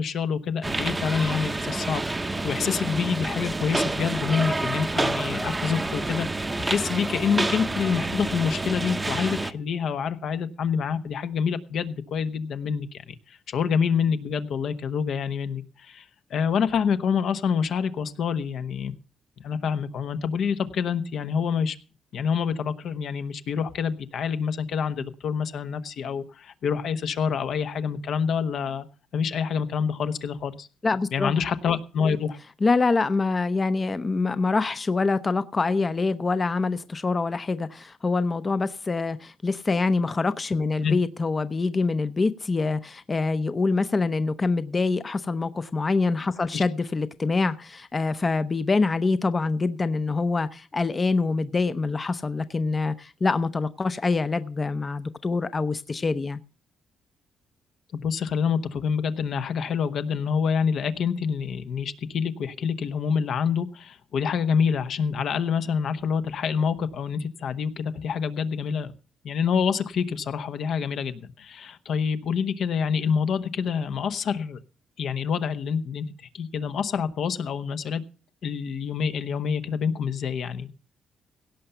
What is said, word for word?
الشغل وكده أكيد فعلًا يعني إحساس صعب، وإحساسِك بيه دي حاجة كويسة بجد منِّك إن أنتِ يعني عارفة زوجتِك وكده، تحسّي بيه كإنِّك أنتِ اللي محطوطة في المشكلة دي وعايزة تحلّيها وعارفة عايزة تتعاملي معاها، فدي حاجة جميلة بجد كويس جدًا منِّك يعني، شعور جميل منِّك بجد والله كزوجة يعني منِّك. آآ وأنا فاهمِك عمومًا أصلًا ومشاعرِك واصلة لي يعني، أنا فاهمِك عمومًا. طَب قولي لي طَب كده أنتِ يعني هو مش يعني هو ما بيتلق يعني مش بيروح كده بيتعالج مثلًا كده عند دكتور مثلًا نَفْسي أو بيروح أي استشارة أو أي حاجة من الكلام ده والّا ما فيش أي حاجة من الكلام ده خالص كده خالص؟ لأ يعني ما عندوش بصراحة حتى وقت إن هو يروح؟ لا، لا، لأ، ما يعني ما ما راحش ولا تلقّى أي علاج ولا عمل استشارة ولا حاجة، هو الموضوع بس لسه يعني ما خرجش من إمم. البيت، هو بييجي من البيت ي آآ يقول مثلًا إنه كان متضايق، حصل موقف معيّن، حصل ماشي. شَد في الاجتماع، آآ فبيبان عليه طبعًا جدًا إن هو قلقان ومتضايق من اللي حصل، لكن لأ، ما تلقّاش أي علاج مع دكتور أو استشاري يعني. طب بُصّي خلّينا متفقين بجد إنها حاجة حلوة بجد إن هو يعني لقاكِ أنتِ إن إن يشتكي لِك ويحكي لِك الهموم اللي عنده، ودي حاجة جميلة عشان على الأقل مثلًا عارفة اللي هو تلحقي الموقف أو إن أنتِ تساعديه وكده، فدي حاجة بجد جميلة يعني إن هو واثق فيكِ بصراحة، فدي حاجة جميلة جدًا. طيب قولي لي كده يعني الموضوع ده كده مأثّر يعني الوضع اللي أنتِ اللي أنتِ بتحكيه كده مأثّر على التواصل أو المسؤوليات اليومي اليومية كده بينكم إزاي يعني؟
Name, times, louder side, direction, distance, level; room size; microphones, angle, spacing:
voice 1, 0.0-18.9 19.4-21.8 22.1-28.9 29.1-30.7 31.1-32.4 40.8-41.0 46.5-46.6 57.9-68.9 69.2-74.6 75.0-78.0 78.4-80.7, left 6 dB, 65° left, 1.0 m, -27 dB
sound 1, 0.6-9.5, right 2 dB, 15° right, 0.8 m, -28 dB
voice 2, 30.8-31.3 32.6-56.4, left 3 dB, 30° left, 0.7 m, -25 dB
17.0 x 5.8 x 6.7 m
cardioid pair, 90°, 0 cm